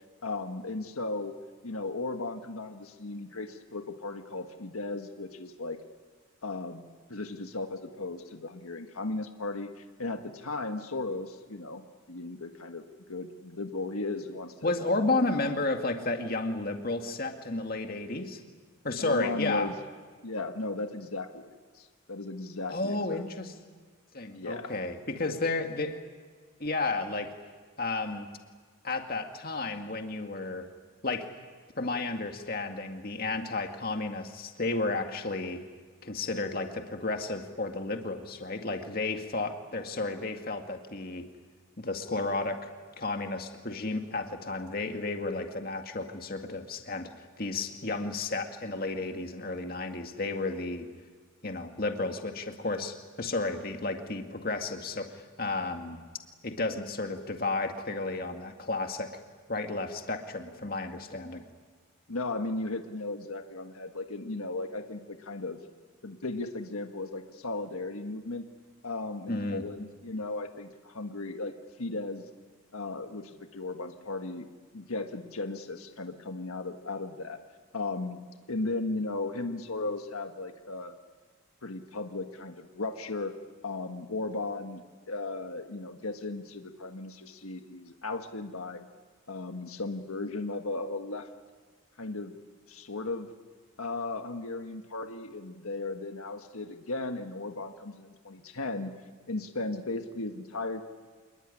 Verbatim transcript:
Um, and so, you know, Orban comes onto the scene. He creates this political party called Fidesz, which is like uh, positions itself as opposed to the Hungarian Communist Party. And at the time, Soros, you know, being the kind of good liberal he is, who wants to. Was Orban a member of like that young liberal sect in the late eighties? Or sorry, Orban yeah. Was, yeah, no, that's exactly what it is. That is exactly. Oh, exactly. Interesting. Yeah. Okay, because they're, they, yeah, like. Um, at that time when you were, like, from my understanding, the anti-communists, they were actually considered like the progressive or the liberals, right? Like they thought, they're sorry, they felt that the the sclerotic communist regime at the time, they, they were like the natural conservatives, and these young set in the late eighties and early nineties, they were the, you know, liberals, which of course, or sorry, the, like the progressives. So, um, it doesn't sort of divide clearly on that classic right-left spectrum, from my understanding. No, I mean, you hit the nail exactly on the head. Like, in, you know, like I think the kind of, the biggest example is like the Solidarity movement um, in mm. Poland. You know, I think Hungary, like Fidesz, uh, which is Viktor Orban's party, gets a genesis kind of coming out of out of that. Um, and then, you know, him and Soros have like a pretty public kind of rupture. Um, Orban, uh, you know, gets into the prime minister seat. He's ousted by um, some version of a, of a left kind of sort of uh, Hungarian party, and they are then ousted again. And Orban comes in in twenty ten and spends basically his entire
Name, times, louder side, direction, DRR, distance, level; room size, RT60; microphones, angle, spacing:
voice 1, 0.2-1.4 1.6-5.8 6.4-6.8 7.1-11.8 12.1-12.8 13.1-14.7 19.0-19.8 20.2-21.5 21.7-23.2 24.3-24.7 62.1-65.6 66.0-68.5 68.8-71.5 71.8-72.2 72.7-74.5 74.7-77.4 77.7-78.2 78.5-81.0 81.6-83.3 83.6-88.9 89.3-91.3 92.0-92.3 92.7-93.3 93.8-98.9 99.3-100.8, left 2 dB, 90° left, 6 dB, 1.6 m, -36 dB
voice 2, 14.6-18.4 18.8-19.7 22.7-23.5 24.1-25.9 26.6-27.3 27.8-28.3 28.8-30.7 31.0-31.2 31.8-35.6 36.0-41.3 41.8-42.7 43.0-47.1 47.4-50.9 51.4-56.0 56.4-59.1 59.5-61.4 69.3-69.6, left 3 dB, 45° left, 5 dB, 2.1 m, -32 dB
27.5 x 21.0 x 9.9 m, 1.5 s
head